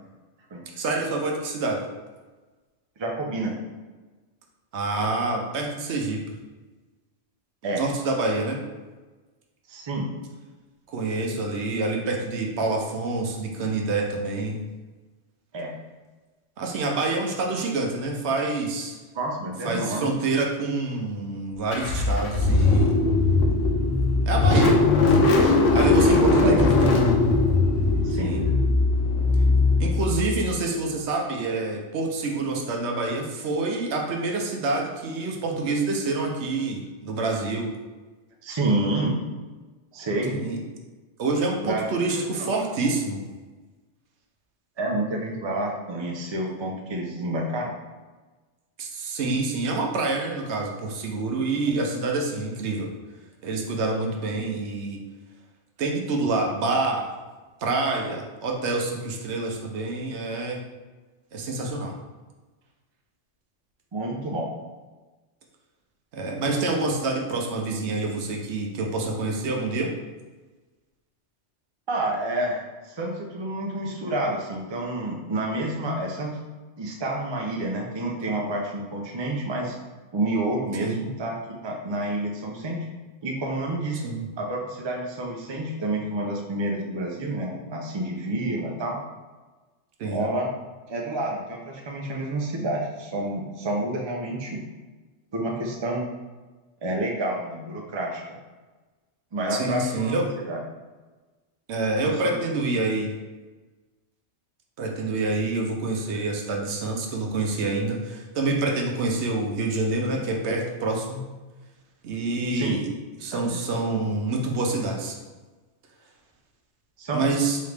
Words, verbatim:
Sai da favor de que cidade? Jacobina. Ah, perto de Sergipe. É. Norte da Bahia, né? Sim. Conheço ali, ali perto de Paulo Afonso, de Canidé também. É. Assim, a Bahia é um estado gigante, né? Faz, Nossa, mas é faz enorme. Fronteira com vários estados e... É a Bahia. Ali você encontra daqui. Sim. Inclusive, não sei se você sabe, é, Porto Seguro, uma cidade da Bahia, foi a primeira cidade que os portugueses desceram aqui no Brasil. Sim, sei. Hoje é um ponto turístico fortíssimo. É, muita gente vai lá conhecer o ponto que eles desembarcaram. Sim, sim, é uma praia, né, no caso, Porto Seguro, e a cidade é assim, incrível. Eles cuidaram muito bem e tem de tudo lá, bar, praia, hotel cinco estrelas também, é, é sensacional. Muito bom. É, mas tem alguma cidade próxima vizinha aí a você que, que eu possa conhecer algum dia? Ah, é. Santos é tudo muito misturado, assim. Então, na mesma. É, Santos está numa ilha, né? Tem, tem uma parte no continente, mas o miolo mesmo está aqui na, na ilha de São Vicente. E como o nome diz, a própria cidade de São Vicente, que também foi uma das primeiras do Brasil, né? Assim de vila e tal. Sim. Ela é do lado, então é praticamente a mesma cidade. Só, só muda realmente por uma questão é, legal, né? Burocrática. Mas sim, sim. Eu... É, eu pretendo ir aí, pretendo ir aí, eu vou conhecer a cidade de Santos, que eu não conheci ainda. Também pretendo conhecer o Rio de Janeiro, né, que é perto, próximo. E são, são muito boas cidades. São. Mas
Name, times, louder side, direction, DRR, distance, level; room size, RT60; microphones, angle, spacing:
voice 1, 0.7-1.8 4.7-6.3 7.7-8.6 10.9-14.6 16.6-19.0 19.6-23.0 24.3-24.8 25.7-27.0 28.2-28.4 29.8-37.7 40.3-40.6 41.2-43.2 48.8-52.9 53.4-55.0 55.8-57.0 57.6-60.6 61.3-61.9 66.1-69.9 80.8-81.0 84.0-84.3 90.0-90.2 99.5-100.2 101.7-103.1 104.8-111.2 112.0-112.9 113.2-115.2 117.1-117.6, right 3 dB, 70° right, 1 dB, 0.9 m, -27 dB
voice 2, 3.0-3.6 7.6-7.8 9.7-10.1 15.5-15.7 19.1-20.2 26.4-27.0 28.0-28.4 38.4-39.2 39.9-40.4 41.6-41.8 42.2-42.5 44.8-47.7 63.9-64.5 71.9-76.4 76.8-79.8 80.1-81.4 81.6-82.9 83.2-84.0 84.4-89.0 90.1-90.5 90.9-94.6 95.3-96.0 96.8-98.4 99.3-100.6 102.0-102.7 112.5-112.8 113.3-113.6 117.0-117.2, right 1 dB, 40° right, 0 dB, 0.4 m, -29 dB
Car / Engine starting, 21.7-30.5, left 3 dB, 90° left, 1.0 m, -20 dB
3.7 x 3.2 x 3.3 m, 1.3 s
omnidirectional pair, 1.3 m